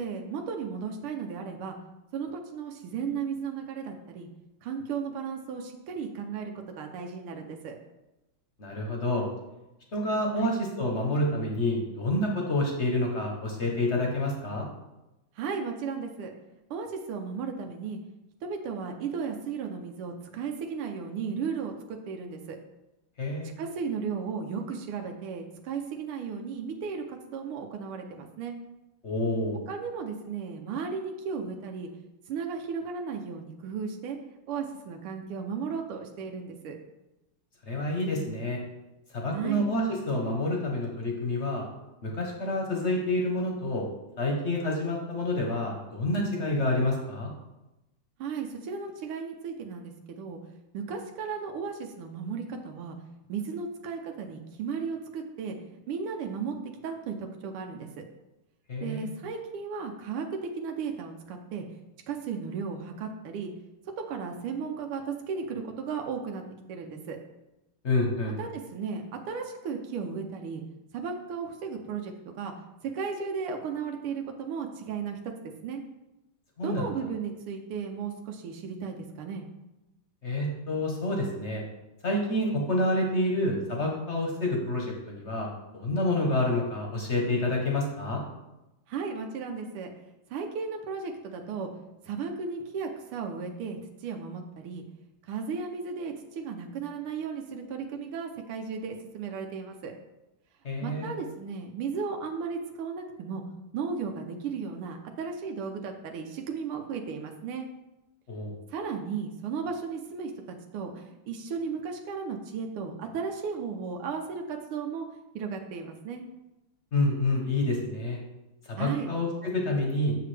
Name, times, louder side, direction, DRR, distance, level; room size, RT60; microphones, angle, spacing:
voice 1, 0.0-1.8 2.1-4.3 4.6-7.8 10.4-10.5 15.4-16.3 16.7-18.0 18.4-22.6 23.6-28.6 29.7-31.9 32.3-34.2 34.5-36.8 39.3-39.7 48.2-50.4 50.7-53.0 53.3-56.6 56.8-58.0 58.8-61.6 62.1-63.5 64.0-66.4 66.7-67.2 68.4-70.6 70.9-72.5 72.8-75.2 75.6-75.8 76.6-79.5 88.9-89.9 90.3-91.7 92.0-94.8 95.2-99.9 100.8-103.4 103.7-107.7 108.7-110.3 110.7-115.1 115.3-116.2 118.8-119.1, right 5 dB, 90° right, 3 dB, 1.7 m, -35 dB
voice 2, 8.6-9.3 9.9-14.7 23.2-23.5 29.0-29.6 37.6-38.6 39.1-41.6 42.0-43.8 44.2-47.3 58.7-59.1 67.8-68.4 76.6-76.9 80.2-81.6 82.0-85.5 85.7-88.2 100.6-101.1 108.3-108.5 116.9-118.2 118.7-120.1, left 1 dB, 45° left, 0 dB, 1.0 m, -28 dB
7.2 x 6.8 x 3.3 m, 0.97 s
omnidirectional pair, 2.3 m